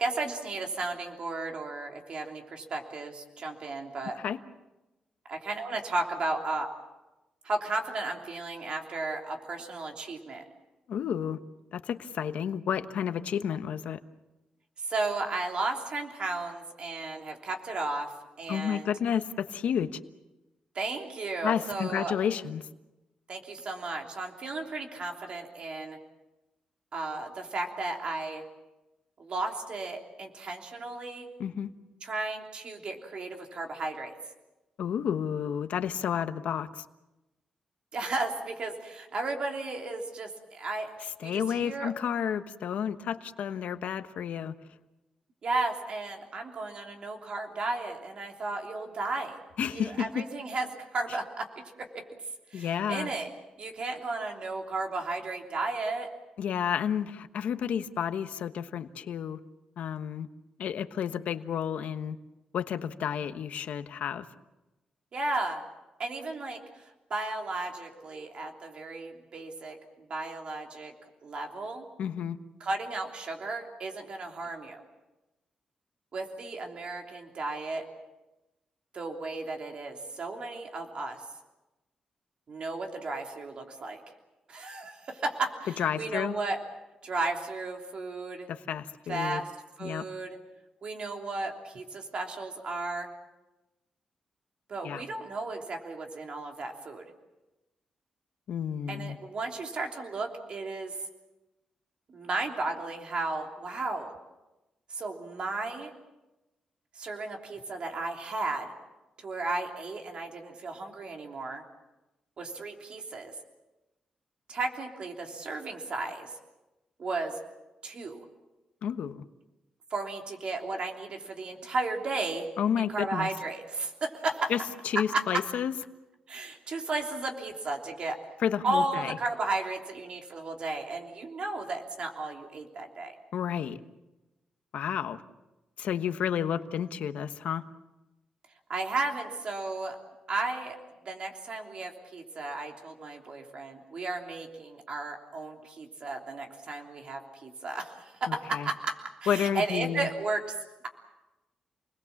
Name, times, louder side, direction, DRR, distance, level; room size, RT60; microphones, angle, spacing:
voice 1, 0.0-4.2 5.3-6.7 7.4-10.4 14.8-18.1 18.4-18.9 20.7-22.1 23.3-26.0 26.9-28.4 29.2-31.3 32.0-34.1 37.9-41.9 45.4-49.4 49.7-50.7 50.9-51.9 52.5-53.3 53.6-56.1 65.1-65.6 66.0-70.9 71.2-71.8 72.6-74.8 76.1-77.8 78.9-81.2 82.5-84.0 84.5-86.6 87.0-88.5 89.1-89.5 89.8-90.4 90.8-93.1 94.7-97.1 98.9-101.0 102.1-104.1 104.9-105.9 106.9-108.7 109.2-111.6 112.4-113.3 114.5-116.4 117.0-117.4 117.8-118.2 119.9-122.5 122.8-124.5 125.1-125.4 126.3-128.2 128.6-133.1 138.7-140.0 140.3-140.8 141.0-148.9 149.2-150.6, right 2 dB, 45° right, 2 dB, 3.2 m, -34 dB
voice 2, 10.9-11.4 11.7-14.0 18.5-20.0 21.4-22.6 31.4-31.7 34.8-36.8 41.2-44.5 49.6-50.3 52.5-53.1 56.4-59.4 59.8-60.3 60.6-62.2 62.5-64.2 72.0-72.4 85.8-86.4 88.5-89.4 89.8-90.0 94.8-95.0 98.5-99.2 118.8-119.2 122.6-123.3 124.5-125.7 128.4-129.1 133.3-133.8 134.7-135.2 135.8-137.6 148.3-148.7 149.3-150.1, left 8 dB, 75° left, 9 dB, 1.2 m, -31 dB
30.0 x 20.5 x 7.3 m, 1.0 s
wide cardioid pair, 165°, 2 cm